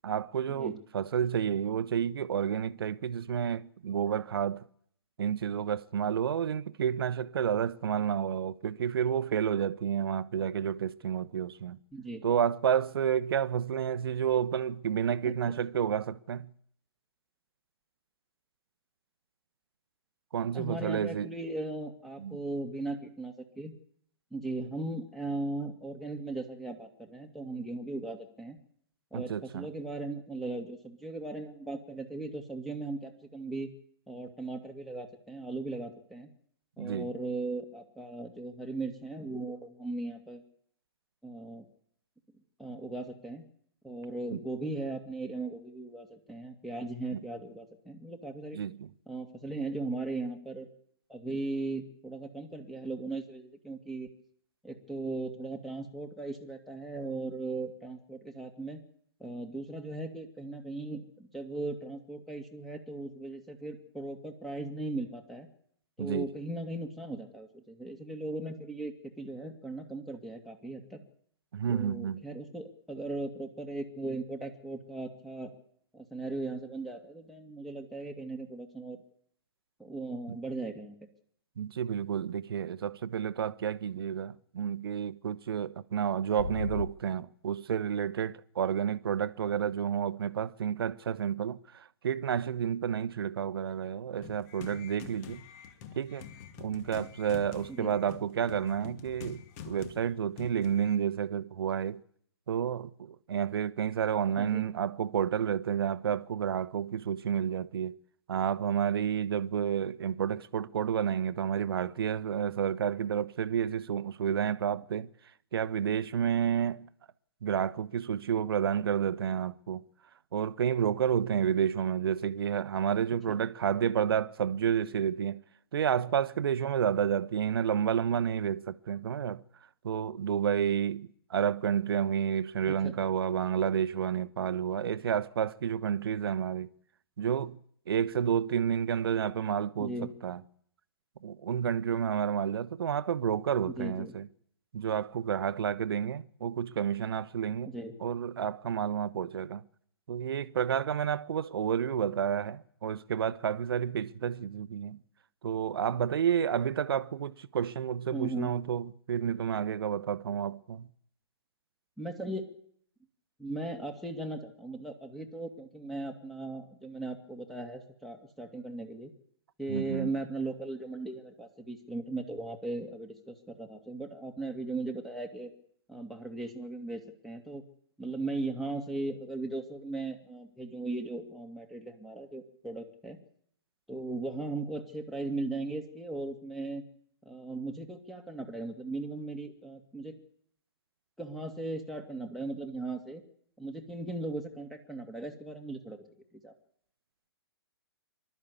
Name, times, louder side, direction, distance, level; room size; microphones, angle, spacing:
voice 1, 0.0-4.6 5.2-11.8 12.2-16.5 20.3-21.3 22.2-22.4 29.1-29.7 36.8-37.1 44.3-44.4 47.1-47.2 48.5-48.9 66.0-66.3 71.5-72.2 80.3-80.4 81.6-95.4 95.9-96.3 96.6-102.0 102.5-108.0 108.3-115.1 115.5-116.9 117.4-119.8 120.3-125.4 125.7-129.4 129.8-136.7 137.2-137.6 137.9-140.0 140.2-140.4 141.2-144.3 144.7-147.7 148.0-149.6 150.1-155.0 155.4-160.9 169.7-170.1, right 8 dB, 65° right, 1.0 m, -30 dB
voice 2, 11.9-12.3 15.2-15.3 20.5-23.7 24.3-28.6 29.1-33.7 34.1-36.3 36.8-40.4 41.2-41.6 42.6-43.4 43.8-48.6 49.1-50.7 51.1-54.1 54.6-58.8 59.2-65.5 66.0-71.0 71.7-75.5 75.9-79.0 79.8-80.9 97.7-97.9 104.4-104.6 123.3-123.4 132.7-132.9 139.8-140.1 143.8-144.1 147.7-147.9 158.1-158.5 162.0-162.5 163.4-169.1 169.6-175.5 175.9-177.6 178.0-183.2 183.9-186.8 187.3-190.2 191.2-193.2 193.6-196.0 196.3-196.5, right 2 dB, ahead, 2.1 m, -38 dB
sound 1, 86.3-86.9, left 5 dB, 75° left, 0.8 m, -34 dB
sound 2, 94.2-101.0, left 8 dB, 40° left, 2.1 m, -47 dB
25.5 x 12.5 x 8.3 m
figure-of-eight pair, 120°, 14 cm